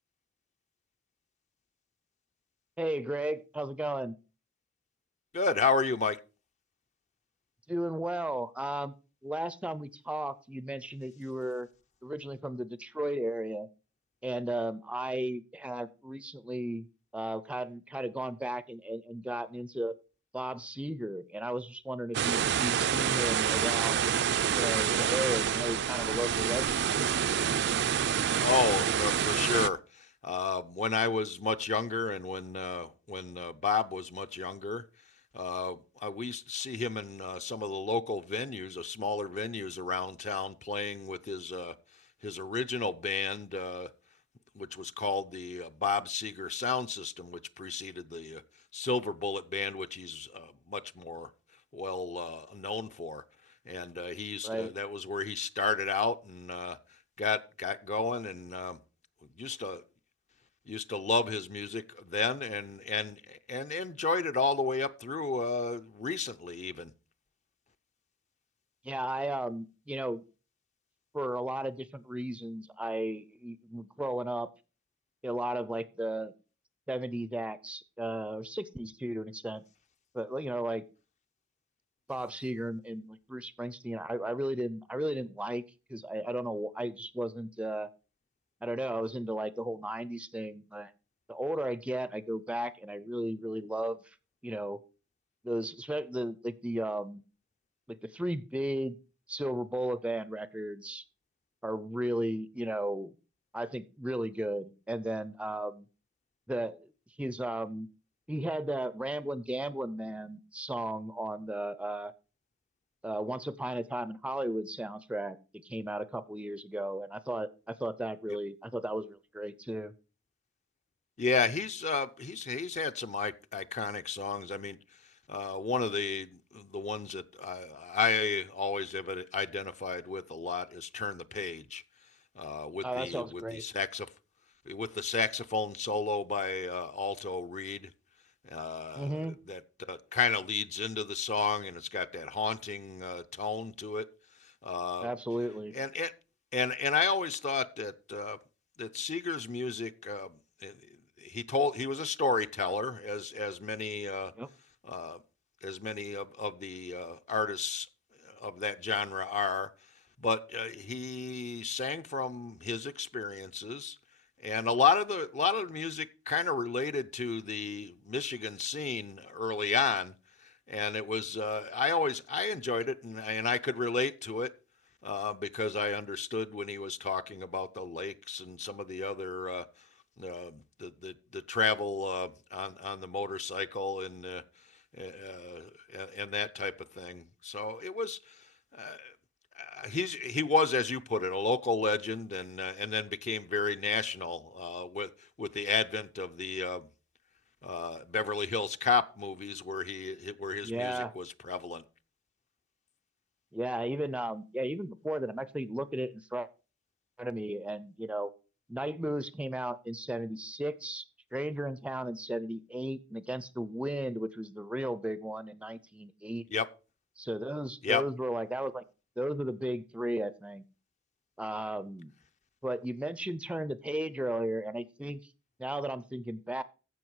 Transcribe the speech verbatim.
Hey Greg, how's it going? Good. How are you, Mike? Doing well. Um, last time we talked, you mentioned that you were originally from the Detroit area, and um, I have recently uh, kind of, kind of gone back and, and, and gotten into Bob Seger, and I was just wondering if you if you've seen him around the, the area. I know he's kind of a local legend. Oh, for, for sure. Uh, when I was much younger, and when uh, when uh, Bob was much younger, uh, uh, we used to see him in uh, some of the local venues, or smaller venues around town, playing with his uh, his original band, uh, which was called the uh, Bob Seger Sound System, which preceded the uh, Silver Bullet Band, which he's uh, much more well uh, known for. And uh, he used to, Right? that was where he started out and uh, got got going, and um, used to used to love his music then, and and and enjoyed it all the way up through uh, recently even. Yeah, I um, you know, for a lot of different reasons, I growing up, a lot of like the seventies acts, uh, or sixties too to an extent, but like, you know, like Bob Seger and, and like Bruce Springsteen, I, I really didn't, I really didn't like because I, I don't know, I just wasn't, uh, I don't know, I was into like the whole nineties thing, but the older I get, I go back and I really, really love, you know, those, especially the, like the, um, like the three big Silver Bullet Band records are really, you know, I think really good. And then um the his um he had that Ramblin' Gamblin' Man song on the uh uh Once Upon a Time in Hollywood soundtrack that came out a couple years ago. And I thought I thought that really I thought that was really great too. Yeah, he's uh, he's he's had some I iconic songs. I mean, uh, one of the the ones that I, I always have identified with a lot is "Turn the Page," uh, with Oh, that the sounds with the great. saxoph with the saxophone solo by uh, Alto Reed. Uh, Hmm. that uh, kind of leads into the song, and it's got that haunting uh, tone to it. Uh, Absolutely. and and and and I always thought that uh, that Seeger's music. Uh, he told he was a storyteller, as as many uh, Yep. uh, as many of, of the uh, artists of that genre are. But uh, he sang from his experiences, and a lot of the a lot of the music kind of related to the Michigan scene early on, and it was uh, I always I enjoyed it, and and I could relate to it uh, because I understood when he was talking about the lakes and some of the other uh, uh, the, the the travel uh, on on the motorcycle, and uh, uh, and that type of thing. So it was. Uh, uh, he's he was, as you put it, a local legend, and uh, and then became very national uh, with with the advent of the uh, uh, Beverly Hills Cop movies, where he where his Yeah. music was prevalent. Yeah, even um yeah, even before that, I'm actually looking at it in front of me, and you know, Night Moves came out in seventy-six, Stranger in Town in seventy-eight, and Against the Wind, which was the real big one, in nineteen eighty. Yep, So those yep. those were like that was like those were the big three, I think. Um, but you mentioned Turn the Page earlier, and I think now that I'm thinking back,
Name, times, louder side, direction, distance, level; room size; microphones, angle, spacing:
voice 1, 2.8-4.2 7.7-8.9 9.2-11.7 12.0-13.7 14.2-16.9 17.1-20.0 20.3-24.2 24.5-27.1 54.4-54.7 68.8-70.2 71.1-74.5 75.2-76.3 76.9-79.6 80.1-80.8 82.1-85.6 85.9-87.9 88.6-90.9 91.3-94.0 94.4-94.8 95.4-97.2 97.9-99.0 99.3-101.0 101.6-103.1 103.5-105.9 106.5-106.9 107.2-107.9 108.3-112.1 113.0-115.4 115.6-119.9 132.8-133.6 138.9-139.4 145.0-145.7 154.4-154.5 200.6-201.2 203.5-206.5 207.2-208.3 208.7-211.0 211.3-216.4 217.2-218.8 219.2-220.6 221.4-222.1 222.6-225.2 225.6-226.6, right 1 dB, 5° right, 0.5 m, -35 dB
voice 2, 5.3-6.2 28.4-34.8 35.3-41.7 42.2-43.9 44.6-48.4 48.7-51.3 51.7-53.2 53.7-56.8 57.2-58.8 59.4-59.8 60.7-66.9 121.2-124.8 125.3-131.8 132.4-134.1 134.7-137.9 138.4-144.1 144.6-145.1 145.7-146.1 146.5-148.4 148.8-150.8 151.2-154.3 154.8-155.2 155.6-157.9 158.2-159.7 160.2-164.0 164.4-170.1 170.7-174.5 175.0-179.6 180.2-184.4 185.0-188.2 188.7-189.1 189.5-195.1 195.4-196.9 197.6-201.8 216.5-216.7 217.8-218.0, left 4 dB, 40° left, 0.6 m, -32 dB
sound 1, 22.1-29.7, right 8 dB, 60° right, 0.4 m, -28 dB
15.0 x 5.8 x 4.7 m
head